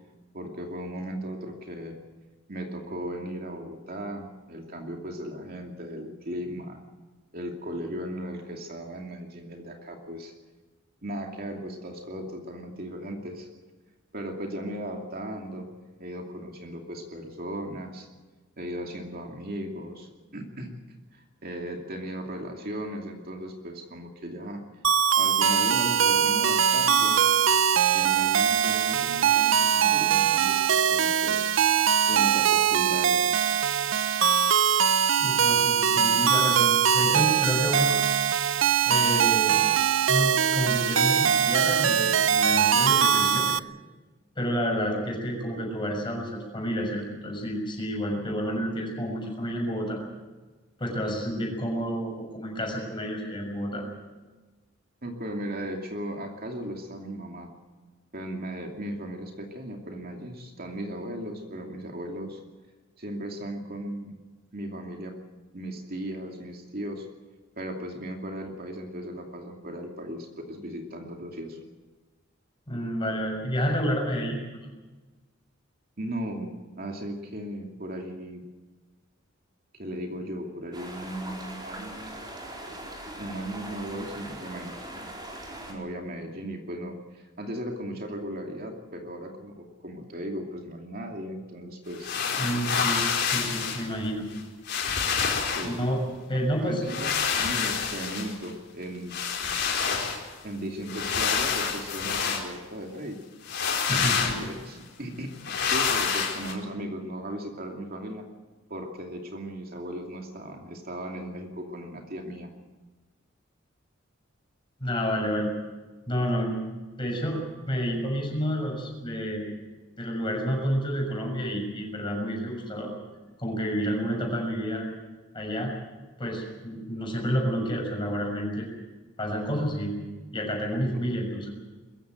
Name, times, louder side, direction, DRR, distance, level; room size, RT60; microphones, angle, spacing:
voice 1, 0.3-2.0 2.5-6.8 7.3-10.3 11.0-13.5 14.1-15.7 16.0-18.1 18.6-20.7 21.1-24.6 25.2-27.2 27.9-31.4 32.1-33.3 45.0-45.1 55.0-57.5 58.1-62.4 63.0-64.1 64.5-65.2 65.5-67.1 67.6-71.6 76.0-78.4 79.7-82.2 83.2-84.8 85.7-92.1 95.5-95.8 96.3-99.2 100.4-103.2 103.9-108.2 108.7-112.5 130.9-131.2, right 1 dB, 50° right, 2 dB, 2.6 m, -37 dB
sound 1, 24.8-43.6, right 8 dB, 70° right, 0.6 m, -22 dB
voice 2, 35.2-38.0 38.9-39.6 40.1-43.5 44.3-50.0 50.8-53.8 72.7-74.5 92.4-94.3 95.6-96.0 96.3-96.8 103.9-104.4 114.8-115.5 116.1-116.6 117.0-119.5 120.0-122.9 123.4-124.9 125.3-125.7 126.2-128.7 129.2-130.0 130.3-131.5, equal, 25° left, 1 dB, 6.5 m, -29 dB
sound 2, 80.7-85.7, right 1 dB, 20° right, 4.6 m, -40 dB
sound 3, 91.9-93.9 94.3-94.4 94.7-95.8 96.8-98.5 99.1-100.3 100.9-102.5 103.4-104.5 105.4-106.5, left 6 dB, 55° left, 4.3 m, -27 dB
22.0 x 15.0 x 9.1 m, 1.3 s
head